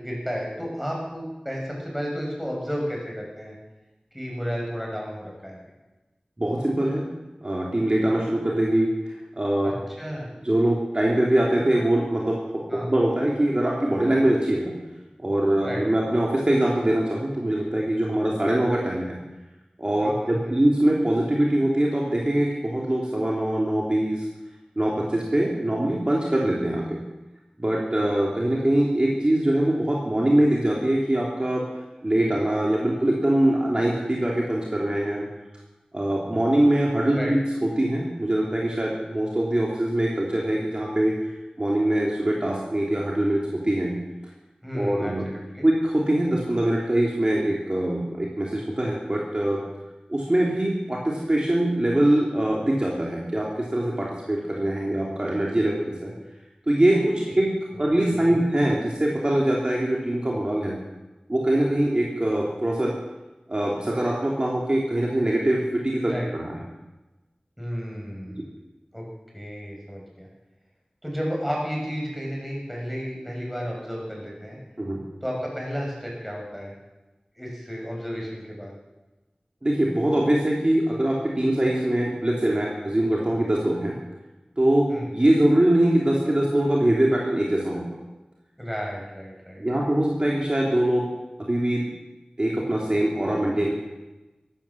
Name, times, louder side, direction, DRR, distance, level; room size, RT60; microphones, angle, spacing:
voice 1, 0.0-3.6 4.1-5.6 9.6-10.4 12.7-12.9 15.6-15.8 20.0-20.7 37.1-37.3 44.6-45.7 56.9-57.0 57.7-58.4 66.0-66.3 67.6-68.6 68.9-69.1 69.3-70.3 71.0-74.6 75.2-76.7 77.3-78.8 84.9-85.1 88.6-89.9, equal, 5° right, -2 dB, 7.0 m, -32 dB
voice 2, 6.4-7.1 7.4-9.7 10.4-14.7 15.2-19.2 19.8-24.3 24.8-27.0 27.6-31.6 32.0-35.2 35.9-41.1 41.6-44.0 44.7-45.3 45.6-49.6 50.1-56.1 56.7-60.8 61.3-62.9 63.5-66.6 68.3-68.4 74.8-75.0 79.6-83.9 84.6-87.9 89.6-91.0 91.5-91.8 92.4-93.7, right 1 dB, 40° right, -3 dB, 3.0 m, -23 dB
15.0 x 12.0 x 7.4 m, 1.1 s
wide cardioid pair, 45°, 2 cm